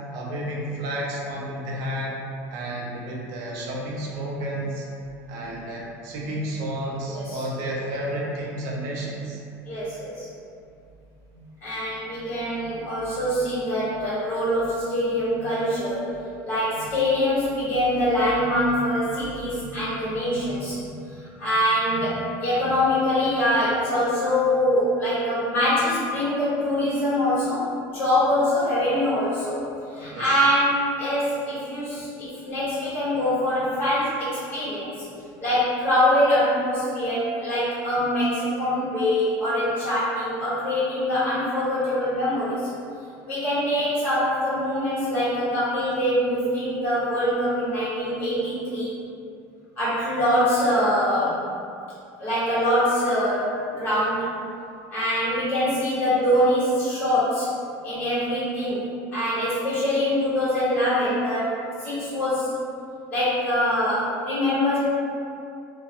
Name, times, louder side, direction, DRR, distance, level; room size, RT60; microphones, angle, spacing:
voice 1, 0.1-2.2 2.5-4.9 5.3-9.4 30.1-30.5 35.2-35.3, right 1 dB, 55° right, -2 dB, 0.5 m, -31 dB
voice 2, 7.1-7.4 9.6-10.3 11.6-16.1 16.4-27.7 27.9-29.6 29.9-35.0 35.4-42.7 43.3-48.9 49.8-51.4 52.2-54.3 54.9-57.5 57.8-62.6 63.1-64.8, left 1 dB, 25° left, -12 dB, 1.2 m, -24 dB
2.4 x 2.1 x 2.8 m, 2.5 s
cardioid pair, 170°, 8 cm